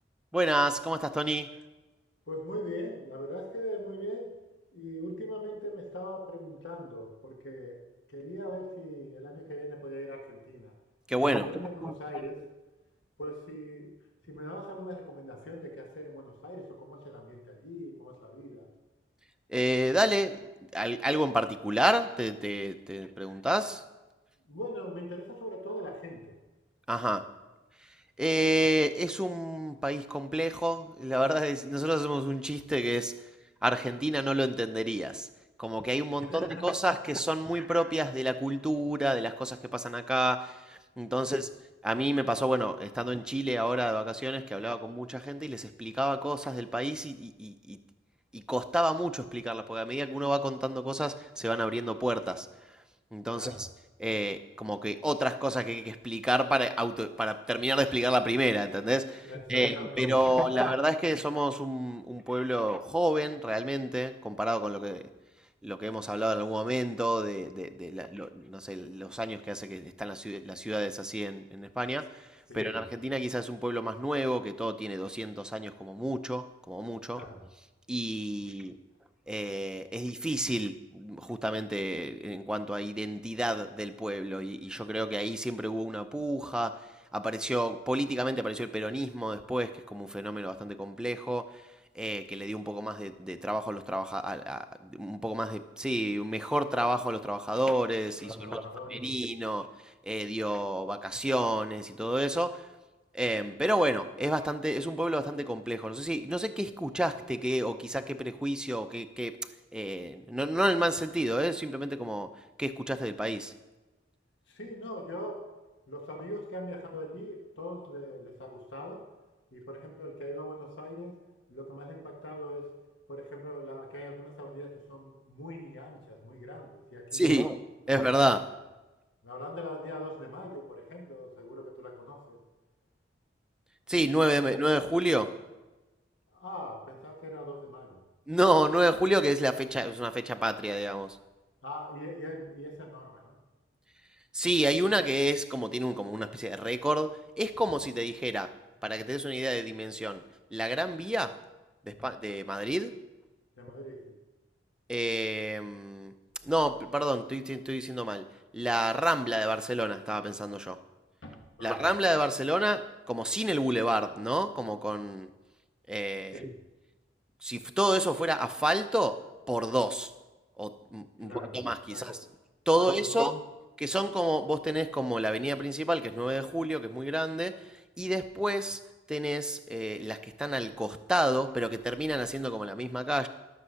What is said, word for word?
Buenas, ¿cómo estás, Tony? Pues muy bien, la verdad es que muy bien. Y últimamente me estaba preguntando, porque quería ver si el año que viene podía ir a Argentina. Qué Y como bueno. estoy en Buenos Aires, pues si, si me dabas alguna recomendación de qué hacer en Buenos Aires o cómo es el ambiente allí, cómo es la vida. Eh, dale, ¿al- ¿algo en particular? ¿Te, te, te preguntás? Bueno, me interesa sobre todo la gente. Ajá. Eh, es un país complejo. La verdad es, nosotros hacemos un chiste que es Argentina no lo entenderías. Como que hay un montón de cosas que son muy propias de la cultura, de las cosas que pasan acá. Entonces, a mí me pasó, bueno, estando en Chile ahora de vacaciones, que hablaba con mucha gente y les explicaba cosas del país y, y- y- y- y costaba mucho explicarlas, porque a medida que uno va contando cosas, se van abriendo puertas. Claro. Entonces, eh, como que otras cosas que hay que explicar para, auto- para terminar de explicar la primera, ¿entendés? Eh, Exacto. pero la verdad es que somos un, un pueblo joven realmente, comparado con lo que, lo que hemos hablado en algún momento, de, de- de la- lo- no sé, los años que hace que están las, ciu- las ciudades así en, en España. Pero en Sí, Argentina quizás es un pueblo más nuevo, que todo tiene doscientos años como mucho, como mucho claro. y eh, es difícil justamente en cuanto a identidad del pueblo y, y yo creo que ahí siempre hubo una puja, apareció, políticamente apareció el peronismo después, que es como un fenómeno bastante complejo, eh, que le dio un poco más de, de trabajo a los trabajadores, un poco más de, sí, un mejor trabajo a los trabajadores, A hizo los el voto trabajadores, sí. femenino, eh, dio vacaciones y todo eso. Eh, pero bueno, es bastante, es un pueblo bastante complejo. No sé si, no sé qué escuchaste, qué, o quizás qué prejuicio, o qué, qué, eh, no, no en el mal sentido, eh, simplemente como qué escuchaste del país. Sí, no, yo, los amigos que han viajado allí, todos le- les ha gustado. Y por ejemplo, el que ha ido a Buenos Aires, lo que más le ha impactado es, por ejemplo, la, que hay algunas avenidas que son muy anchas, muy grandes. Y aquí Sí, es hablan, verdad. hablan de la avenida dos de mayo, por ejemplo, seguro que tú la conoces. Sí, nueve de, nueve de julio. Ah, pensaba que era dos de mayo. No, nueve de julio que es la fecha, es una fecha patria, digamos. Ah, y, y- y es enorme, ¿no? Sí, hay una que es como tiene un- como una especie de récord. Es como si te dijera, para que te des una idea de dimensión, la Gran Vía de, Espa- de Madrid. De Madrid, sí. eh, no, perdón, estoy, estoy diciendo mal. La Rambla de Barcelona, estaba pensando yo. La Vale, Rambla de Barcelona, como sin el Boulevard, ¿no? Como con... eh, sí, si todo eso fuera asfalto, por dos. O un un poquito claro. más quizás. Todo Son, son, eso, que son como, vos tenés como la avenida principal, que es nueve de julio, que es muy grande, y después tenés eh, las que están al costado, pero que terminan haciendo como la misma calle.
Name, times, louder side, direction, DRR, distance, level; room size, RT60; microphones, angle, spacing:
voice 1, 0.3-1.5 11.1-12.0 19.5-20.4 20.7-23.8 26.9-27.2 28.2-33.1 33.6-35.3 35.6-41.5 41.8-47.8 48.3-52.5 53.1-53.7 54.0-65.0 65.6-72.2 72.5-77.3 77.9-78.8 79.3-86.8 87.1-91.4 92.0-98.6 98.9-99.7 100.1-102.6 103.1-109.3 109.7-112.3 112.6-113.5 127.1-127.6 127.9-128.5 133.9-135.3 138.3-141.2 144.3-148.5 148.8-150.2 150.5-151.3 151.8-153.0 154.9-156.1 156.4-158.3 158.5-160.8 161.6-165.3 165.9-166.5 167.4-169.2 169.5-170.1 170.6-172.3 172.7-173.4 173.8-177.7 178.0-178.8 179.1-183.3, right 1 dB, 5° right, 8 dB, 0.5 m, -30 dB
voice 2, 2.3-4.4 4.7-7.8 8.1-10.7 11.1-12.5 13.2-14.0 14.2-18.7 24.4-26.3 36.1-36.7 41.2-41.4 53.3-53.6 59.2-60.6 62.6-62.7 72.5-72.8 77.1-77.4 98.2-99.2 114.5-115.5 115.9-119.0 119.5-121.2 121.5-122.7 123.1-127.4 127.9-128.0 129.2-132.4 136.3-138.0 141.6-143.4 151.9-152.0 153.6-154.2 161.2-161.8 166.3-166.6 171.2-171.6 171.9-172.3 172.8-173.5, equal, 75° left, 1 dB, 1.4 m, -41 dB
12.5 x 6.6 x 6.3 m, 1.1 s
head